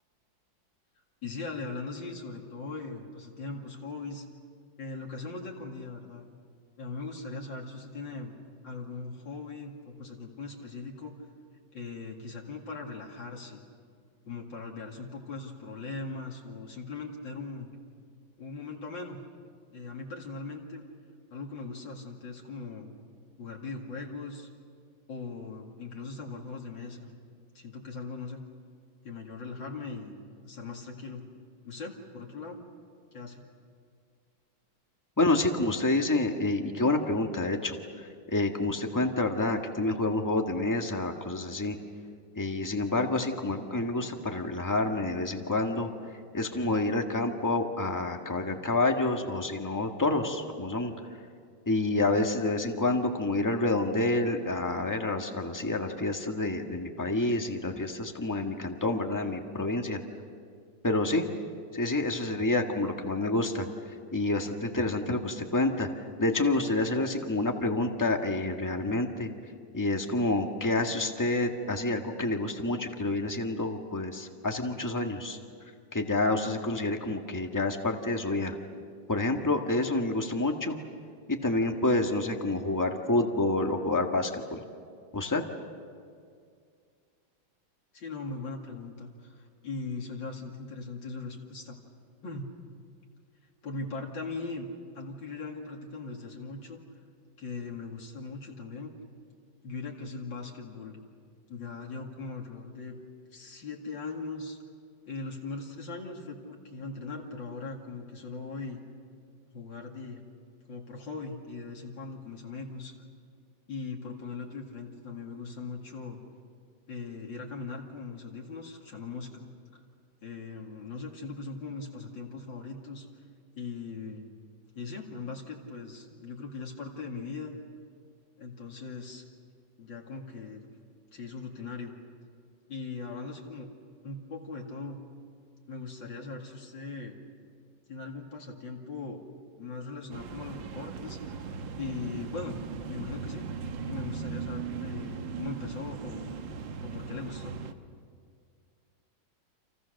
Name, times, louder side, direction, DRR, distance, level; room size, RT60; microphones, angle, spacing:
voice 1, 1.2-4.3 4.8-6.3 6.8-8.3 8.6-11.3 11.7-13.6 14.2-17.7 18.4-19.2 19.7-20.8 21.3-22.9 23.4-24.5 25.1-27.1 27.5-28.4 29.0-30.2 30.4-31.2 31.6-32.6 33.1-33.4 87.9-91.8 92.2-92.5 93.6-94.7 94.9-96.8 97.4-98.9 99.6-101.0 101.5-103.0 103.3-104.6 105.1-108.8 109.5-110.2 110.7-112.9 113.7-116.2 116.9-119.8 120.2-123.1 123.6-124.3 124.7-127.5 128.4-129.2 129.8-130.7 131.1-131.9 132.7-133.7 134.0-135.0 135.7-137.2 137.9-139.2 139.5-141.4 141.8-142.6 142.9-143.6 143.9-146.4 146.8-147.6, left 4 dB, 70° left, 0 dB, 2.9 m, -39 dB
voice 2, 35.2-37.8 38.3-41.8 42.3-45.9 46.3-50.9 51.6-60.0 60.8-61.2 61.7-63.7 64.1-69.3 69.7-75.4 75.9-78.5 79.1-80.8 81.4-84.6 85.1-85.4, left 2 dB, 10° left, 3 dB, 1.6 m, -28 dB
sound 1, 140.1-147.7, right 6 dB, 75° right, 1.9 m, -38 dB
29.5 x 27.5 x 6.6 m, 2.2 s
omnidirectional pair, 2.1 m